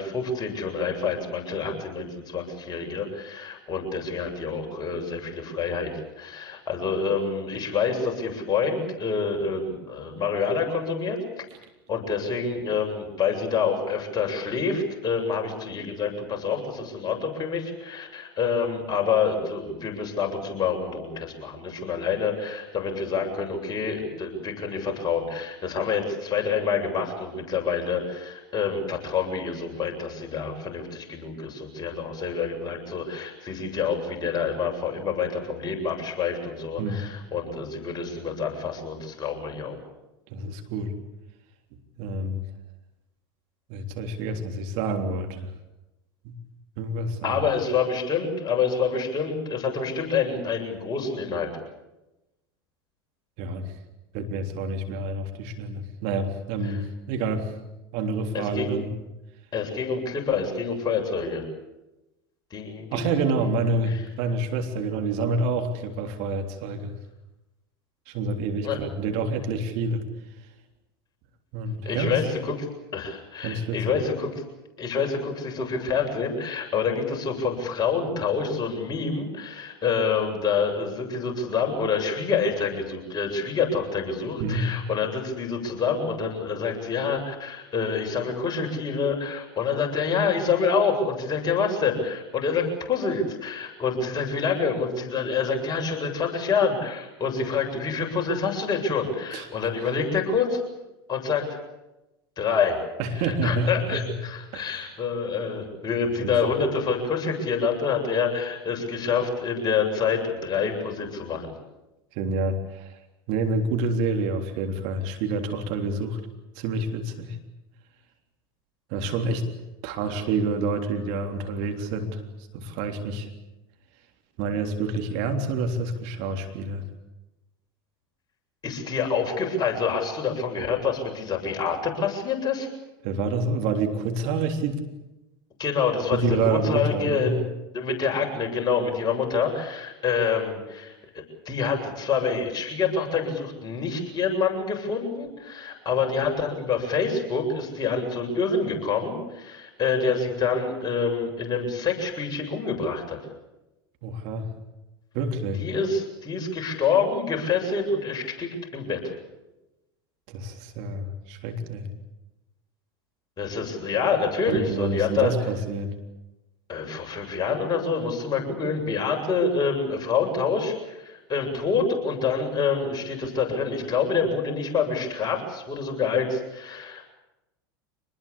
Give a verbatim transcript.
fünfzehn schon reifer als manche achtzehn, neunzehn, zwanzig-Jährige und deswegen hat die auch, äh, sehr viele Freiheiten. Also, ähm, ich weiß, dass ihr Freund, äh, ähm, äh, Marihuana konsumiert und deswegen, ähm, weil sie da auch öfter schläft, ähm, habe ich zu ihr gesagt: „Du, pass auf, das ist in Ordnung für mich, ähm, aber du wir müssen ab und zu mal auch 'n Drogentest machen, ne? Schon alleine, damit wir sagen können: „Okay, d wir können dir vertrauen.“ Das haben wir jetzt zwei, dreimal gemacht und mittlerweile, ähm, vertrauen wir ihr so weit, dass sie da vernünftig genug ist. Und sie hat auch selber gesagt so, sie sieht ja auch, wie der da immer vo immer weiter vom Leben abschweift und so Mhm. und, äh, sie würde es niemals anfassen und das glauben wir ihr auch. Das ist gut. Ähm, jetzt habe ich vergessen, was ich sagen wollte. Irgendwas sagen. Aber es war bestimmt aber es war bestimmt es hatte bestimmt einen einen großen Inhalt. Ja, fällt mir jetzt auch nicht mehr ein auf die Schnelle. Na ja, ähm, egal. Andere Es Frage ging dann. es ging um Clipper, es ging um Feuerzeuge. Ding, Ach ja, genau, ding. meine kleine Schwester, genau, die sammelt auch Clipper-Feuerzeuge. Schon seit Ewigkeiten. Die hat auch etlich viele. Und ja, Ich das weiß, du ist guckst ganz ich witzig. weiß, du guckst ich weiß, du guckst nicht so viel Fernsehen, aber da gibt es so von Frauentausch so 'n Meme, ähm, da sind die so zusammen oder Schwiegereltern gesucht, äh, Schwiegertochter gesucht Mhm. und dann sitzen die so zusammen und dann, äh, sagt sie: „Ja, äh, ich sammle Kuscheltiere.“ Und dann sagt er: „Ja, ich sammle auch.“ Und sie sagt: „Ja, was denn?“ Und er sagt: „Puzzles.“ Und sie sagt: „Wie lange?“ Und sie sagt er sagt: „Ja, schon seit zwanzig Jahren.“ Und sie fragt: „Wie viele Puzzles hast du denn schon?“ Und dann überlegt er kurz und sagt: „drei.“ Äh, äh, während sie da Das, Hunderte von Kuscheltieren hatte, hat er es geschafft, in der Zeit drei Puzzle zu machen. genial. Nee, eine gute Serie auf jeden Fall. Schwiegertochter gesucht. Ziemlich witzig. Das ist schon echt ein paar schräge Leute, die da unterwegs sind. Da frage ich mich, meinen die das wirklich ernst oder ist das geschauspielert? Ist dir aufgefallen, also hast du davon gehört, was mit dieser Beate passiert ist? Wer war das? War die kurzhaarig, die Genau, das war mit diese ihrer Mutter, kurzhaarige ne? äh, mit der Akne, genau, mit ihrer Mutter. Ähm, Die hat zwar bei Schwiegertochter gesucht nicht ihren Mann gefunden, aber die hat dann über Facebook ist die an so einen Irren gekommen, äh, der sie dann ähm, in einem Sexspielchen umgebracht hat. Oha, wirklich. Die ist, die ist gestorben, gefesselt und erstickt im Bett. Das ist ja schrecklich. Das ist, ja, natürlich, Wann, so, wann die ist hat denn da das passiert? äh, vor fünf Jahren oder so, musst du mal googeln, Beate, ähm, Frauentausch, ähm, tot und dann ähm, steht es da drin. Ich glaube, der wurde nicht mal bestraft, es wurde sogar als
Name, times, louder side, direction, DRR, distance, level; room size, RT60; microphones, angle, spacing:
voice 1, 0.0-5.9 6.2-11.2 11.9-39.8 47.2-51.5 56.7-56.8 58.3-58.7 59.5-61.4 62.5-63.5 63.9-64.0 68.6-68.8 71.8-72.7 72.9-74.4 74.8-100.6 101.1-101.4 102.4-102.8 103.2-111.5 128.6-132.7 135.6-137.3 137.7-141.0 141.4-153.2 155.6-159.2 163.4-165.3 166.7-177.1, left 5 dB, 30° left, 2 dB, 7.9 m, -27 dB
voice 2, 40.3-40.9 42.0-42.4 43.7-45.5 46.2-46.4 46.8-47.4 53.4-53.7 54.1-57.5 57.9-58.9 62.9-66.9 68.1-70.0 71.5-72.2 73.4-74.0 84.4-84.7 99.3-99.5 103.0-104.2 104.5-104.9 106.2-106.3 112.1-113.0 113.3-116.2 116.6-117.4 118.9-119.5 119.8-122.2 122.5-123.3 124.4-126.9 133.0-134.8 136.1-137.4 154.0-154.5 155.1-155.6 160.3-161.9 164.5-165.9, right 3 dB, 60° right, 5 dB, 3.5 m, -28 dB
26.5 x 20.5 x 8.5 m, 0.98 s
hypercardioid pair, 85°, 13 cm